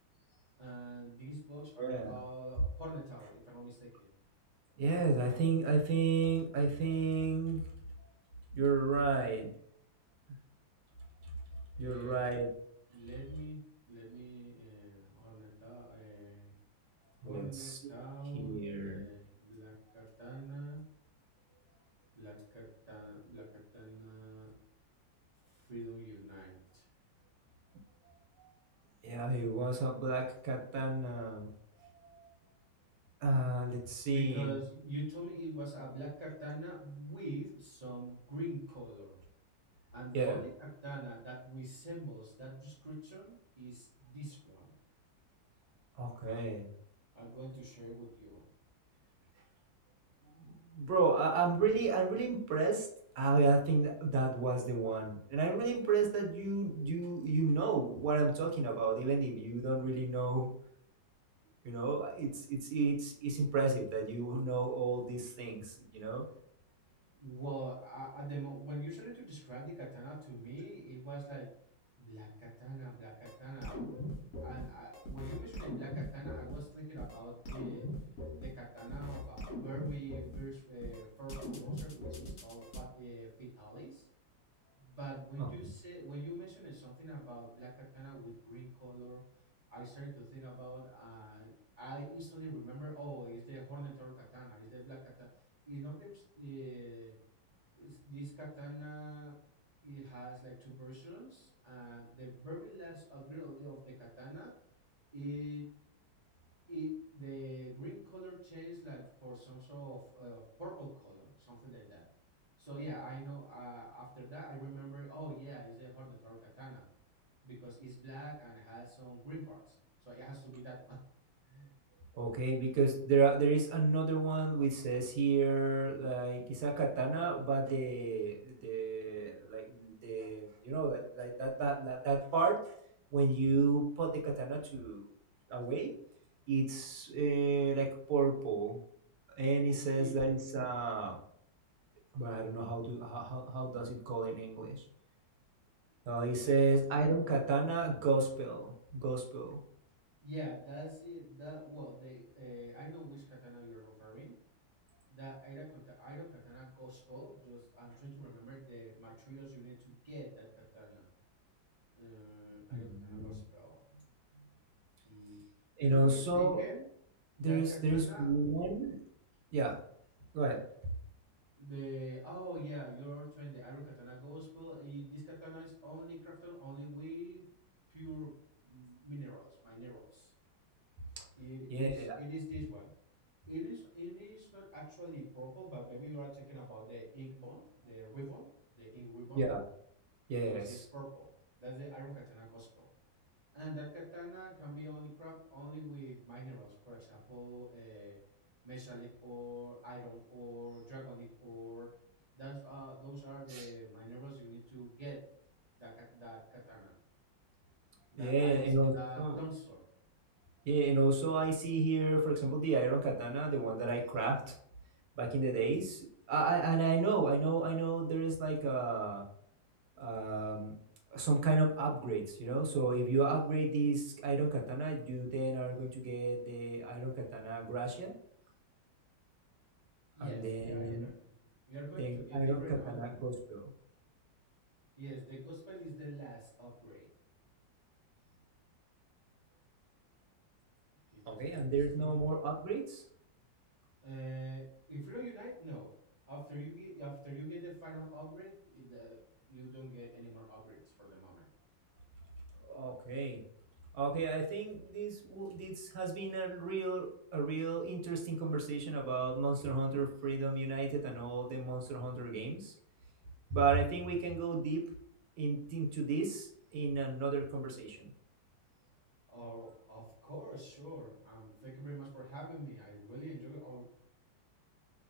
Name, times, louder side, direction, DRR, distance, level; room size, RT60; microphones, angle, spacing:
voice 1, 0.3-4.1 11.7-12.3 12.9-16.5 17.2-20.8 22.1-24.5 25.5-26.8 34.1-39.2 39.9-44.7 47.1-48.5 67.2-71.5 72.0-74.1 74.4-77.9 78.4-84.1 84.8-89.2 89.7-95.3 95.6-97.1 97.7-99.4 99.8-104.5 105.1-105.7 106.7-112.1 112.6-116.9 117.4-119.7 120.0-121.0 121.4-121.7 139.7-140.2 146.4-146.7 150.2-154.3 155.1-161.1 161.9-163.8 165.0-165.4 165.8-166.8 167.4-168.3 171.6-177.5 177.9-178.4 178.6-180.3 181.3-182.9 183.5-188.5 188.7-189.5 190.5-191.3 191.6-192.9 193.5-198.2 198.6-201.9 202.3-205.2 205.8-206.9 208.1-209.8 230.1-233.1 235.0-237.1 241.1-242.2 244.0-245.9 246.3-249.2 249.5-251.5 269.3-273.8, right 1 dB, 45° right, -8 dB, 0.5 m, -46 dB
voice 2, 1.8-2.1 4.8-7.7 8.0-8.1 8.5-9.5 11.8-12.5 17.2-17.8 18.3-19.0 29.0-31.5 32.0-32.3 33.2-34.5 40.1-40.4 46.0-46.7 50.4-52.9 53.2-60.5 61.6-66.2 85.4-85.5 122.1-132.7 133.1-135.0 135.5-135.9 136.5-138.8 139.4-141.2 142.1-144.8 146.1-149.6 162.7-163.4 165.8-166.6 167.4-169.0 169.5-169.8 170.3-170.6 181.7-182.2 189.3-189.6 190.3-190.8 203.5-203.7 208.1-209.4 210.6-214.5 215.2-219.2 220.0-220.7 221.1-228.1 230.2-231.1 232.0-233.7 241.3-243.0 252.7-253.4 253.9-262.7 263.5-264.8 265.4-268.1, right 4 dB, 90° right, 0 dB, 1.5 m, -32 dB
sound 1, 73.3-73.4 73.6-74.6 74.9-76.6 77.0-77.2 77.5-78.5 78.8-80.4 80.8-81.0 81.3-82.8, left 1 dB, 65° left, 0.8 m, -41 dB
2.8 x 2.8 x 2.6 m, 0.66 s
omnidirectional pair, 2.1 m